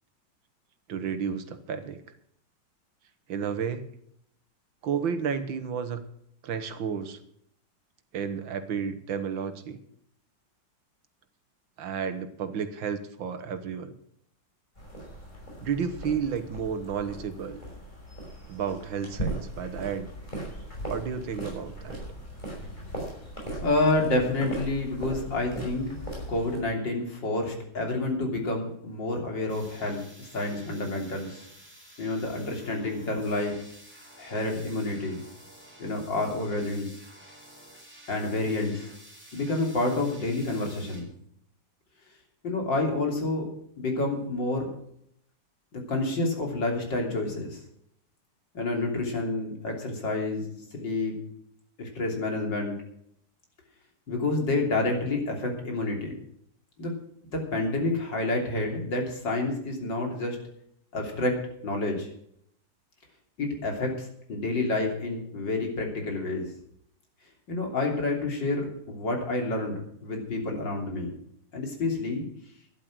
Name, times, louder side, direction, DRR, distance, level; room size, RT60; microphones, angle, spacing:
voice 1, 0.9-2.0 3.3-3.9 4.8-6.0 6.4-7.2 8.1-9.8 11.8-14.0 15.6-17.6 18.5-20.1 20.9-22.0, right 7 dB, 85° right, 10 dB, 2.0 m, -32 dB
sound 1, 14.7-26.6, right 1 dB, 25° left, 6.1 m, -38 dB
voice 2, 23.6-26.0 26.3-31.5 32.0-33.5 34.2-35.2 35.8-37.0 38.1-38.9 39.3-41.1 42.4-43.5 43.8-44.7 45.7-47.6 48.5-50.5 50.7-51.2 51.8-52.8 54.1-56.1 56.8-56.9 57.3-60.4 60.9-62.1 63.4-66.4 67.5-71.1 71.5-72.2, left 2 dB, 70° left, 1 dB, 3.9 m, -29 dB
sound 2, 29.5-41.0, right 1 dB, 5° right, 5.6 m, -51 dB
12.5 x 11.0 x 6.2 m, 0.70 s
omnidirectional pair, 2.0 m